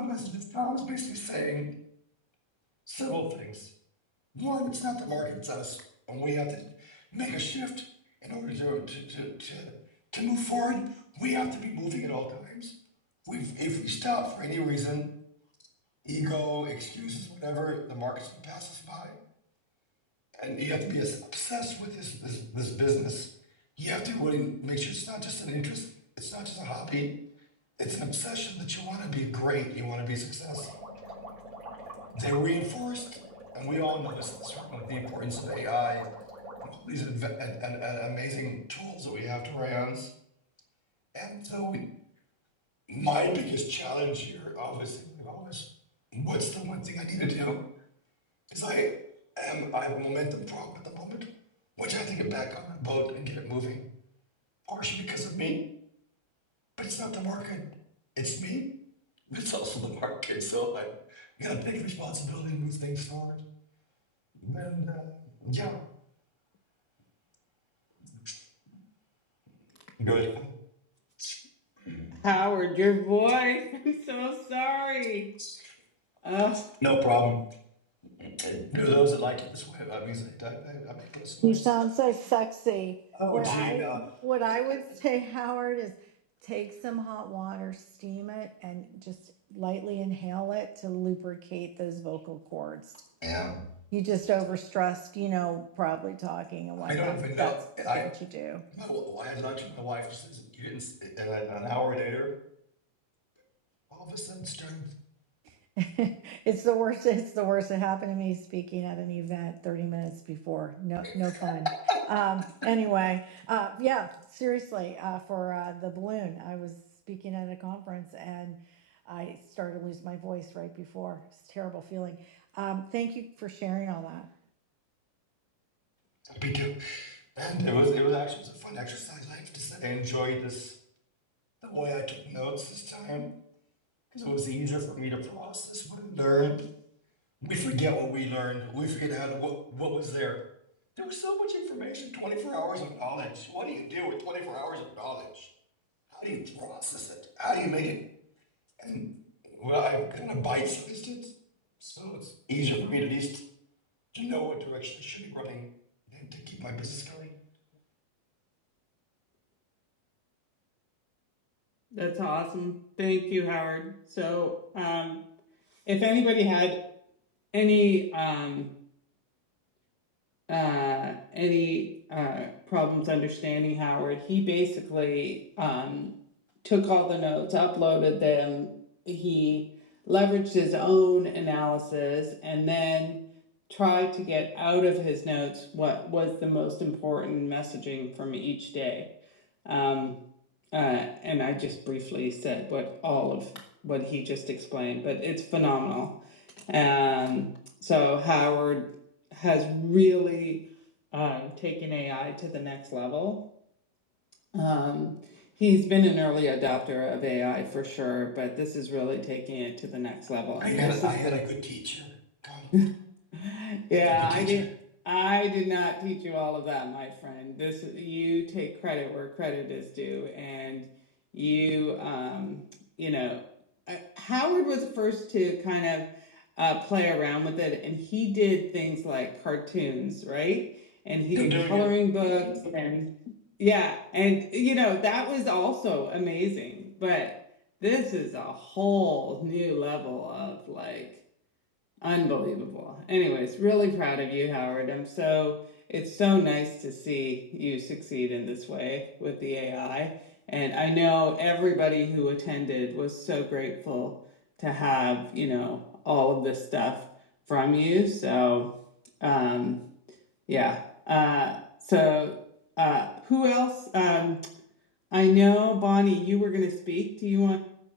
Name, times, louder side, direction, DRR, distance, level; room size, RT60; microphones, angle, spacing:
voice 1, 0.0-1.7 2.9-3.7 4.3-5.8 6.1-7.8 8.2-9.7 10.1-12.7 13.2-15.1 16.0-19.1 20.3-23.3 23.8-25.9 26.2-27.1 27.8-30.7 32.1-33.2 33.5-36.1 36.6-40.1 41.1-41.8 42.9-45.7 46.1-47.6 48.5-48.9 49.4-51.3 51.8-53.9 54.7-55.6 56.8-57.6 58.2-58.6 59.3-63.4 64.4-65.1 65.4-65.8 68.0-68.4 70.0-70.5 71.2-71.4 71.8-72.2 75.4-75.7 76.8-77.4 78.2-81.5 83.2-84.0 93.2-93.6 96.8-98.0 98.7-102.3 103.9-104.9 111.0-112.0 126.2-130.8 131.6-133.3 134.1-136.6 137.4-140.4 141.0-145.5 146.1-148.0 148.8-149.0 149.4-151.3 151.8-153.4 154.1-155.7 156.1-157.3 210.6-212.1 212.4-212.7 214.0-214.6 231.3-231.9 232.2-232.5 232.8-233.0, equal, 10° left, 1 dB, 2.8 m, -32 dB
sound 1, 30.5-36.7, equal, 40° right, 4.1 m, -44 dB
voice 2, 72.2-75.3 76.2-76.6 161.9-165.2 165.9-166.8 167.5-168.7 170.5-176.1 176.6-178.7 179.1-179.6 180.1-183.2 183.7-189.1 189.6-190.2 190.7-197.5 197.8-198.9 199.3-200.6 201.1-203.4 204.5-211.4 212.7-212.9 213.3-214.7 215.0-220.9 221.3-222.6 223.0-223.4 223.9-226.1 226.6-232.5 232.7-233.1 233.6-237.3 237.8-241.1 242.0-245.6 245.9-250.1 250.5-254.1 254.6-257.0 257.5-258.7 259.2-259.8 260.5-260.8 261.1-261.6 261.9-262.4 262.8-264.4 265.1-267.6, left 3 dB, 85° left, 4 dB, 0.9 m, -27 dB
voice 3, 81.4-83.0 83.3-86.1 86.4-89.2 89.5-92.9 93.9-97.5 98.0-98.6 105.5-111.7 112.1-116.8 117.1-118.8 119.1-124.3, right 12 dB, 80° right, 9 dB, 2.3 m, -31 dB
13.5 x 9.5 x 7.3 m, 0.68 s
omnidirectional pair, 3.9 m